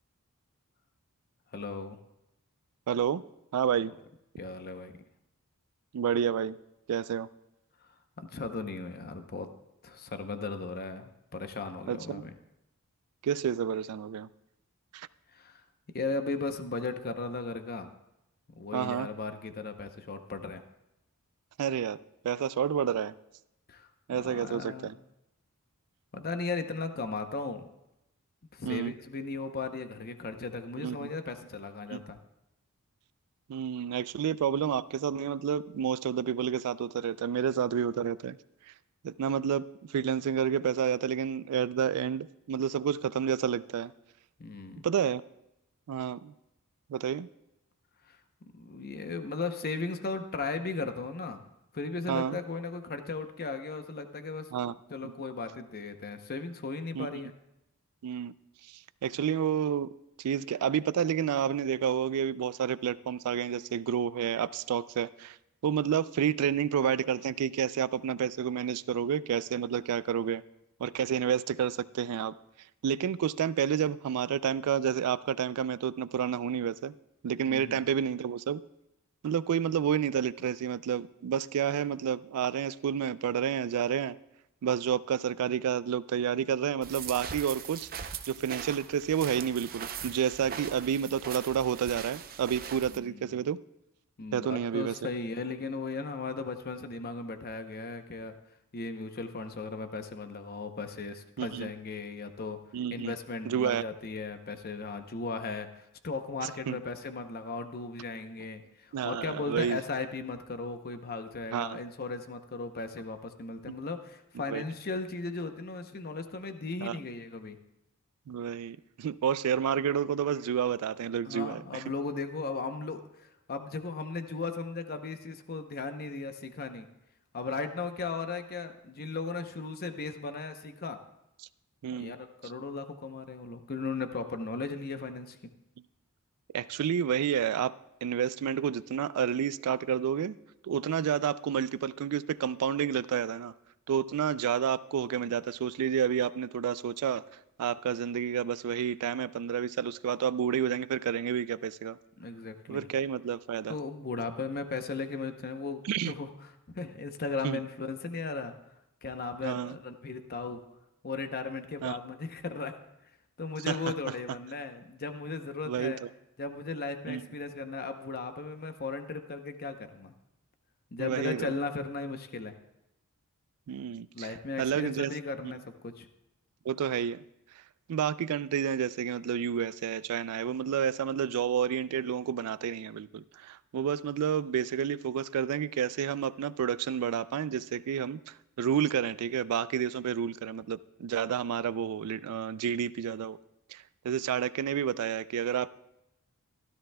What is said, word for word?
Hello. Hello. हाँ भाई। क्या हाल है भाई? बढ़िया भाई। कैसे हो? अच्छा तो नहीं हो यार, बहुत सर में दर्द हो रहा है। परेशान हो गया हूँ अच्छा। मैं भी। किस चीज़ से परेशान हो गया? यार अभी बस बजट कर रहा था घर का। हाँ वही हर हाँ। बार की तरह पैसे शॉर्ट पड़ रहे हैं। अरे यार, पैसा शॉर्ट पड़ रहा है? ऐसा कैसे हो सकता है? हाँ, पता नहीं यार, इतना कमाता हूँ, हम्म। सेविंग्स भी नहीं हो पा रही है, घर के खर्चे तक मुझे समझ नहीं हम्म। आता पैसा चला कहाँ जाता। हम्म एक्चुअली प्रॉब्लम आपके साथ नहीं है, मतलब मोस्ट ऑफ द पीपल के साथ होता रहता है, मेरे साथ भी होता रहता है। इतना मतलब फ्रीलांसिंग करके पैसा आ जाता है, लेकिन एट द एंड मतलब सब कुछ खत्म जैसा लगता है। हम्म। पता है। हाँ, बताइए। ये मतलब सेविंग्स का तो ट्राई भी करता हूँ ना, फिर भी ऐसा लगता है हाँ कोई ना कोई खर्चा उठ के आ गया, और ऐसा लगता है कि बस हाँ। चलो कोई बात नहीं, दे देते हैं, सेविंग्स हो ही नहीं पा रही है। हम्म। हम्म एक्चुअली वो चीज़ क्या अभी पता है, लेकिन आपने देखा होगा कि अभी बहुत सारे प्लेटफॉर्म्स आ गए हैं, जैसे ग्रो है, अपस्टॉक्स है। वो मतलब फ्री ट्रेनिंग प्रोवाइड करते हैं कि कैसे आप अपना पैसे को मैनेज करोगे, कैसे मतलब क्या करोगे और कैसे इन्वेस्ट कर सकते हैं आप। लेकिन कुछ टाइम पहले जब हमारा टाइम का, जैसे आपका टाइम का, मैं तो इतना पुराना हूँ नहीं वैसे, लेकिन मेरे टाइम पे हम्म। भी नहीं था वो सब। मतलब कोई मतलब वो ही नहीं था लिटरेसी, मतलब बस क्या है, मतलब आ रहे हैं स्कूल में, पढ़ रहे हैं, जा रहे हैं, बस जॉब का सरकारी का लोग तैयारी कर रहे हैं, मतलब बाकी और कुछ जो फाइनेंशियल लिटरेसी है वो है ही नहीं बिल्कुल। जैसा कि अभी मतलब थोड़ा थोड़ा होता जा रहा है, अभी पूरा तरीके से तो है तो नहीं बात अभी तो वैसे। सही है, लेकिन वो है ना, हमारे तो बचपन से दिमाग में बैठाया गया है कि ये म्यूचुअल फंड्स वगैरह में पैसे मत लगाओ, पैसे फंस हम्म। जाएंगे, या तो हम्म। इन्वेस्टमेंट जुआ मर है। जाती है पैसे, हाँ जुआ है, स्टॉक मार्केट में पैसे मत लगाओ डूब जाएंगे, और क्या हाँ बोलते हैं, वही। एस आई पी मत करो कोई भाग जाएगा, हाँ इंश्योरेंस मत करो पैसे वापस नहीं मिलते, मतलब वही। फाइनेंशियल चीज़ें जो होती है ना, इसकी नॉलेज तो हमें दी ही नहीं हाँ गई है कभी। वही। और शेयर मार्केट को तो बस जुआ बताते हैं लोग, जुआ हाँ, अब है। लोगों देखो, अब हम लोग, अब देखो हमने जुआ समझा, कभी इस चीज को ध्यान नहीं दिया, सीखा नहीं। अब राइट नाउ क्या हो रहा है, क्या जिन लोगों ने शुरू से बेस बनाया, सीखा, हम्म। यार करोड़ों लाखों कमा रहे हैं वो लोग, क्योंकि उन्होंने प्रॉपर नॉलेज ली है फाइनेंस की। एक्चुअली वही है, आप इन्वेस्टमेंट को जितना अर्ली स्टार्ट कर दोगे तो उतना ज़्यादा आपको मल्टीपल, क्योंकि उस पर कंपाउंडिंग लगता जाता है ना, तो उतना ज़्यादा आपको होके मिल जाता है। सोच लीजिए अभी आपने थोड़ा सोचा, आपका ज़िंदगी का बस वही टाइम है पंद्रह बीस साल, उसके बाद तो आप बूढ़े ही हो जाएंगे, फिर करेंगे भी क्या पैसे का? तो एग्जैक्टली फिर क्या ही मतलब फ़ायदा। तो बुढ़ापे में पैसे लेके मिलते हैं वो वो इंस्टाग्राम में इन्फ्लुएंसर नहीं आ रहा, क्या नाम है, हाँ रणबीर ताऊ, वो रिटायरमेंट के हाँ। बाद मजे कर रहा है। तो मुझे वो थोड़े बनना है जब मुझे जरूरत वही है, तो। जब मुझे लाइफ में हम्म, एक्सपीरियंस करना है। अब बुढ़ापे में मैं फॉरेन ट्रिप करके क्या करूँगा, जब मेरा वही तो। चलना फिरना ही मुश्किल है। लाइफ में हम्म अलग एक्सपीरियंस अभी जैसे, करना है सब कुछ। वो तो है ही है। बाकी कंट्रीज हैं जैसे कि मतलब यू एस है, चाइना है, वो मतलब ऐसा मतलब जॉब ओरिएंटेड लोगों को बनाते ही नहीं है बिल्कुल। वो बस मतलब बेसिकली फोकस करते हैं कि कैसे हम अपना प्रोडक्शन बढ़ा पाएं, जिससे कि हम रूल करें, ठीक है, बाकी देशों पे रूल करें, मतलब ज़्यादा हमारा वो हो, जी डी पी ज़्यादा हो। जैसे चाणक्य ने भी बताया है कि अगर आप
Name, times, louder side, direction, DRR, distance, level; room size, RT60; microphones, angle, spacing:
voice 1, 1.5-2.0 4.4-4.9 7.8-9.5 9.8-12.3 15.3-15.6 15.9-17.9 18.6-20.6 23.7-23.9 24.2-24.9 26.1-27.7 28.5-32.2 44.4-44.8 48.1-48.2 48.5-51.4 51.7-54.5 54.9-57.3 77.5-77.8 92.9-93.4 94.2-98.3 98.7-102.6 102.9-117.6 121.2-126.9 127.3-131.0 131.9-135.4 152.2-152.9 153.7-158.5 159.0-160.6 161.0-162.7 163.4-166.0 166.4-170.1 170.9-172.5 174.1-176.1, left 4 dB, 45° left, 8 dB, 0.7 m, -36 dB
voice 2, 2.9-3.2 3.5-3.9 5.9-6.6 6.9-7.3 11.9-12.2 13.2-14.3 14.9-15.1 18.7-19.1 21.6-22.0 22.2-23.1 24.1-24.9 28.6-28.9 30.8-31.1 31.9-32.0 33.5-38.4 39.0-39.6 39.9-43.9 44.8-45.2 45.9-46.3 46.9-47.3 52.1-52.4 54.5-54.7 55.0-55.1 56.9-57.1 58.0-58.3 58.7-59.9 60.2-65.4 65.6-70.4 70.8-72.3 72.8-76.9 77.2-78.6 79.2-84.2 84.6-87.9 88.3-93.6 94.3-95.1 101.4-101.7 102.7-103.1 103.5-103.8 106.7-106.8 108.9-109.8 111.5-111.8 113.6-113.7 114.5-114.6 116.8-117.0 118.3-121.8 131.8-132.1 136.5-137.7 138.0-140.4 140.6-143.5 143.9-147.2 147.6-152.0 152.7-153.8 155.8-156.1 157.4-157.6 159.4-159.8 161.8-162.0 163.7-163.8 165.7-165.9 167.1-167.2 171.0-171.5 173.7-174.3 174.6-175.1 175.4-175.5 176.7-177.2 177.9-193.4 193.7-195.7, right 8 dB, 85° right, 17 dB, 0.3 m, -30 dB
sound 1, 86.8-93.0, right 7 dB, 40° right, 0.6 m, -41 dB
16.0 x 12.5 x 2.2 m, 0.87 s
head